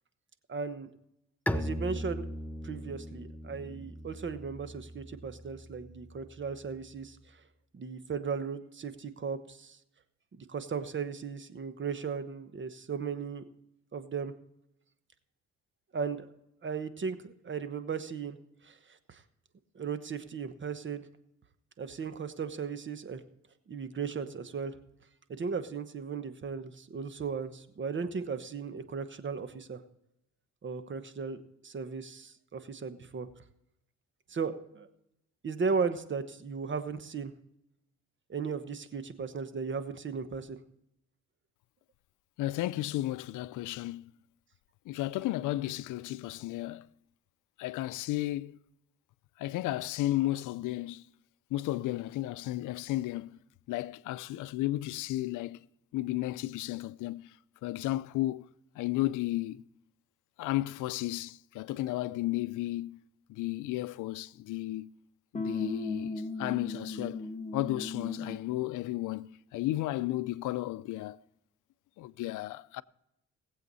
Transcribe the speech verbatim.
And as you mentioned previously, I also remember some security personnel like the correctional services, the Federal Road Safety Corps, the custom services, immigration. There's so many of them. And I think I remember seeing road safety in person. I've seen custom services and immigrations as well. I think I've seen civil defense also once, but I don't think I've seen a correctional officer or correctional service officer before. So, uh, is there ones that you haven't seen, any of these security personnel that you haven't seen in person? Uh, thank you so much for that question. If you are talking about the security personnel, I can say I think I've seen most of them. Most of them, I think I've seen I've seen them. Like I should, I should be able to say like maybe ninety percent of them. For example, I know the armed forces. If you are talking about the navy, the air force, the the armies as well. All those ones, I know everyone. I even I know the color of their of their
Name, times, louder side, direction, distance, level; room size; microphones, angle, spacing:
voice 1, 0.5-0.9 1.5-2.3 2.6-7.4 7.7-9.8 10.4-13.4 13.9-14.3 15.9-16.3 16.6-18.4 18.6-19.2 19.7-21.1 21.8-23.2 23.7-24.8 25.3-29.8 30.6-33.3 34.3-34.9 35.4-37.3 38.3-40.6, right 5 dB, 40° right, 1.1 m, -36 dB
Bowed string instrument, 1.5-7.0, equal, 5° left, 0.6 m, -39 dB
voice 2, 42.4-44.1 44.9-46.9 47.6-48.6 49.4-51.0 51.5-53.4 53.7-55.6 55.9-57.3 57.6-58.5 58.8-59.6 60.4-63.0 63.3-64.9 65.3-67.3 67.5-71.2 72.0-72.8, left 16 dB, 80° left, 0.5 m, -33 dB
sound 1, 65.3-68.5, left 2 dB, 20° left, 1.1 m, -36 dB
19.0 x 7.9 x 4.1 m
cardioid pair, 90°, 30 cm